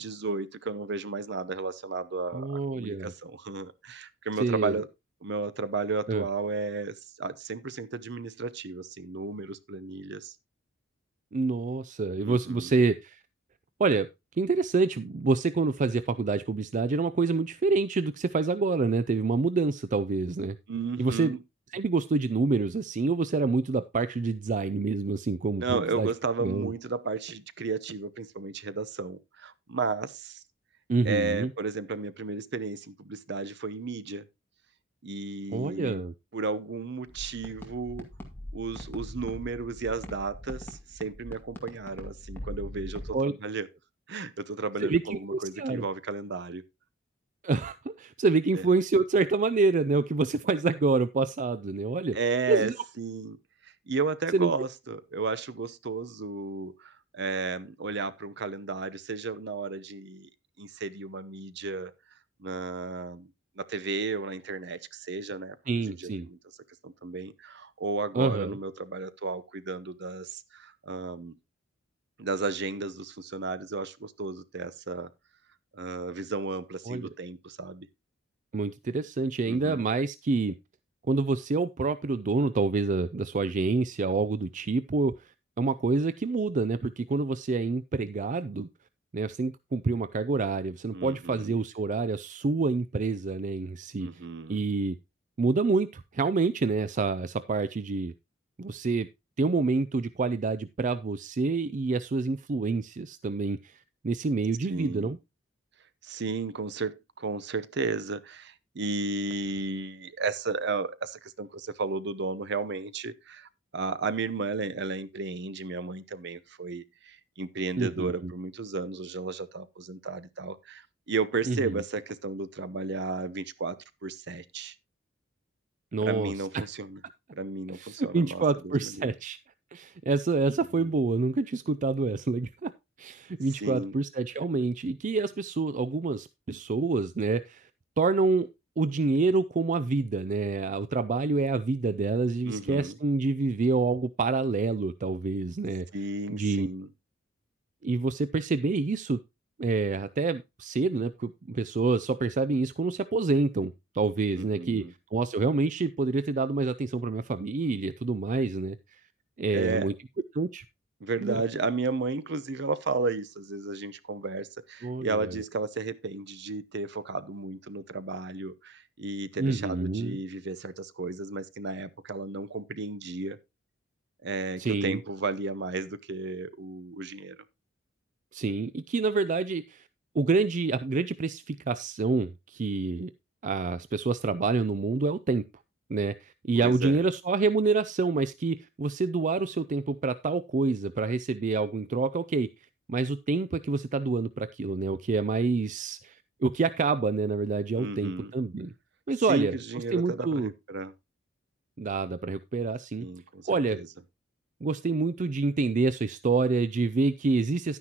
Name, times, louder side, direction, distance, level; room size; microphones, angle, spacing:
voice 1, 0.0-4.9 5.2-10.3 12.2-12.7 20.7-21.4 25.6-30.4 31.0-34.2 35.0-36.0 36.3-38.1 38.5-43.7 44.1-46.6 48.5-48.7 52.1-52.7 53.0-53.4 53.6-60.3 60.6-61.9 62.4-63.3 63.6-66.4 66.8-71.4 72.2-75.1 75.7-77.9 79.5-79.8 90.9-91.6 94.0-94.6 104.7-105.1 106.0-124.7 126.0-127.0 127.3-129.1 130.5-130.9 133.5-134.0 142.4-143.0 145.9-146.9 154.3-154.9 159.5-159.9 161.0-173.4 174.2-177.4 186.5-187.0 197.8-198.3 199.3-200.9 203.0-203.9, right 3 dB, 60° right, 0.8 m, -33 dB
voice 2, 2.3-3.1 4.4-4.7 6.1-6.2 11.3-13.2 13.8-14.1 14.4-20.6 21.0-21.3 21.7-26.1 26.4-26.7 30.9-31.5 35.5-36.1 43.1-43.3 44.8-45.9 47.4-52.2 52.5-52.7 54.3-54.5 65.7-66.3 68.1-68.6 76.9-77.1 78.5-80.5 81.1-85.1 85.6-88.7 89.1-94.1 94.5-94.9 95.4-98.1 98.6-99.1 99.4-103.7 104.0-105.2 117.8-118.3 121.5-121.8 125.9-126.6 127.7-129.4 129.7-132.7 133.0-137.7 138.0-138.5 138.8-145.9 146.3-146.7 147.8-149.2 149.6-154.8 155.1-158.8 159.4-159.9 160.3-160.6 161.2-161.4 164.8-165.4 169.4-170.2 174.6-175.0 178.3-179.8 180.1-183.1 183.4-185.4 185.9-192.5 192.9-198.7 199.1-199.5 199.9-200.5 201.8-203.1 203.5-203.8 204.6-207.8, right 3 dB, 40° right, 0.4 m, -27 dB
sound 1, 37.1-43.1, left 1 dB, 10° left, 2.1 m, -42 dB
11.0 x 9.8 x 2.9 m
head